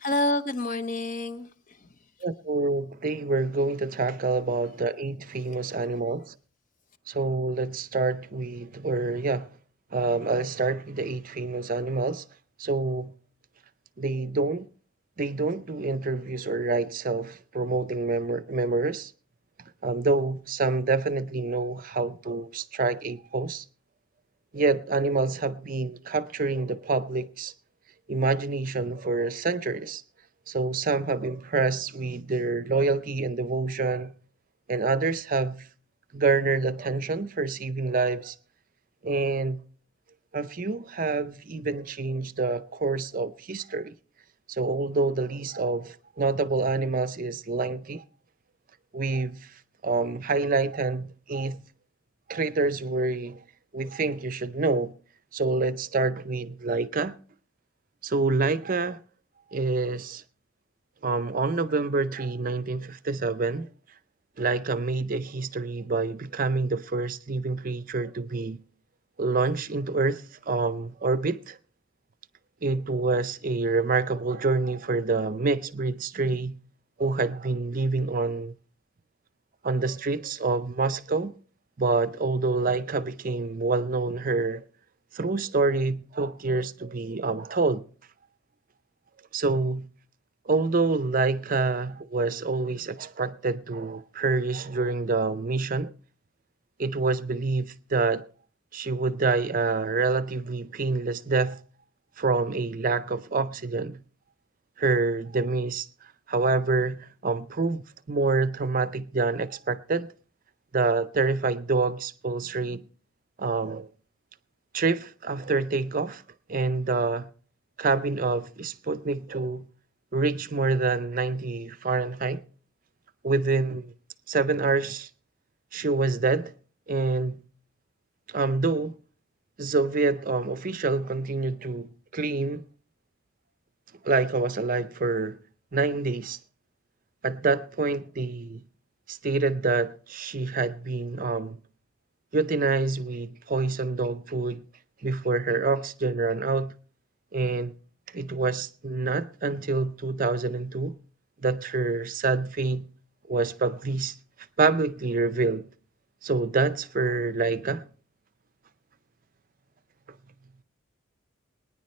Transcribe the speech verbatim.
Hello, good morning. Yeah, so today we're going to tackle about the eight famous animals. So let's start with, or yeah, um, I'll start with the eight famous animals. So they don't they don't do interviews or write self-promoting memor- memoirs. Um, though some definitely know how to strike a pose. Yet animals have been capturing the public's imagination for centuries. So some have impressed with their loyalty and devotion, and others have garnered attention for saving lives, and a few have even changed the course of history. So although the list of notable animals is lengthy, we've um, highlighted eight creators we we think you should know. So let's start with Laika. So Laika is um, on November third, nineteen fifty-seven. Laika made a history by becoming the first living creature to be launched into Earth um, orbit. It was a remarkable journey for the mixed breed stray who had been living on on the streets of Moscow, but although Laika became well known, her true story took years to be um, told. So, although Laika was always expected to perish during the mission, it was believed that she would die a relatively painless death from a lack of oxygen. Her demise, however, um, proved more traumatic than expected. The terrified dog's pulse rate um, tripped after takeoff, and the cabin of Sputnik two reached more than ninety Fahrenheit. Within seven hours, she was dead, and um, though Soviet um, official continued to claim Laika was alive for nine days. At that point, they stated that she had been um, euthanized with poison dog food before her oxygen ran out, and it was not until two thousand two that her sad fate was publis- publicly revealed. So that's for Laika.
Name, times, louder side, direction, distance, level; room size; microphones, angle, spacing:
voice 1, 0.0-1.5, left 1 dB, 40° left, 0.8 m, -27 dB
voice 2, 2.2-6.4 7.1-9.5 9.9-12.2 12.6-13.1 14.0-14.7 15.2-19.1 19.8-23.6 24.5-27.5 28.1-30.0 30.5-34.1 34.7-35.6 36.1-38.3 39.0-39.6 40.3-43.9 44.5-48.0 48.9-49.5 49.8-51.6 52.3-53.4 53.7-54.9 55.3-57.2 58.0-59.0 59.5-60.2 61.0-63.7 64.4-68.6 69.2-71.6 72.6-76.6 77.0-78.6 79.6-81.3 81.8-84.7 85.1-87.8 89.3-89.9 90.5-95.9 96.8-98.2 98.7-101.6 102.2-104.0 104.8-105.9 106.3-110.1 110.7-112.9 113.4-113.9 114.7-116.2 116.5-117.3 117.8-119.7 120.1-122.4 123.2-123.9 124.3-125.1 125.7-126.5 126.9-127.4 128.3-128.9 129.6-132.6 134.0-135.4 135.7-136.4 137.2-138.6 139.1-141.6 142.3-144.7 145.0-146.7 147.3-147.7 148.1-151.0 151.4-152.9 153.3-154.1 154.6-155.6 156.2-157.9, right 3 dB, 40° right, 0.5 m, -27 dB
23.0 x 10.0 x 3.2 m
head